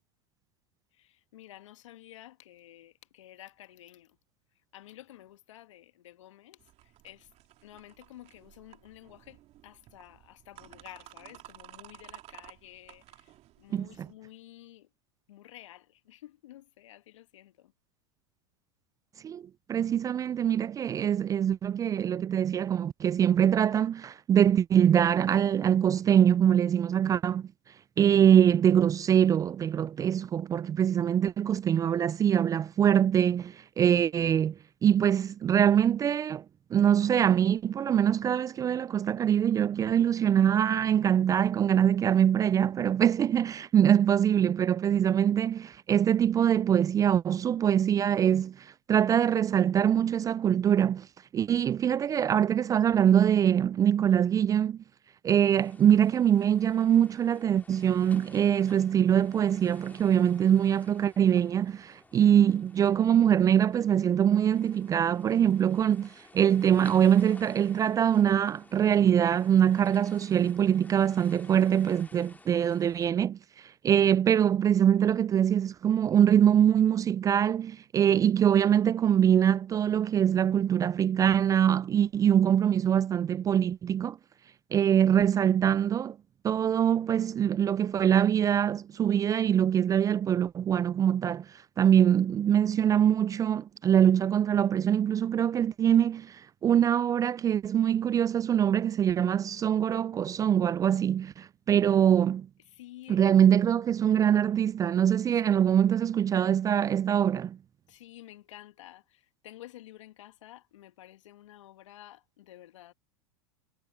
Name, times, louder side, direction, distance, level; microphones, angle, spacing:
voice 1, 0.9-4.2 4.7-7.3 7.6-14.9 15.3-17.7 102.7-103.8 105.3-105.4 105.7-105.8 107.9-112.9, left 14 dB, 75° left, 1.8 m, -51 dB
sound 1, 6.6-14.1, right 15 dB, 45° right, 2.9 m, -54 dB
voice 2, 13.7-14.1 19.2-19.4 19.7-27.5 28.0-34.5 34.8-36.4 36.7-51.1 51.3-54.8 55.2-73.4 73.8-84.2 84.7-86.2 86.4-91.5 91.8-102.5 103.1-107.6, right 9 dB, 20° right, 0.3 m, -23 dB
sound 2, 55.5-73.1, left 3 dB, 10° left, 2.6 m, -55 dB
hypercardioid pair, 100°, 16 cm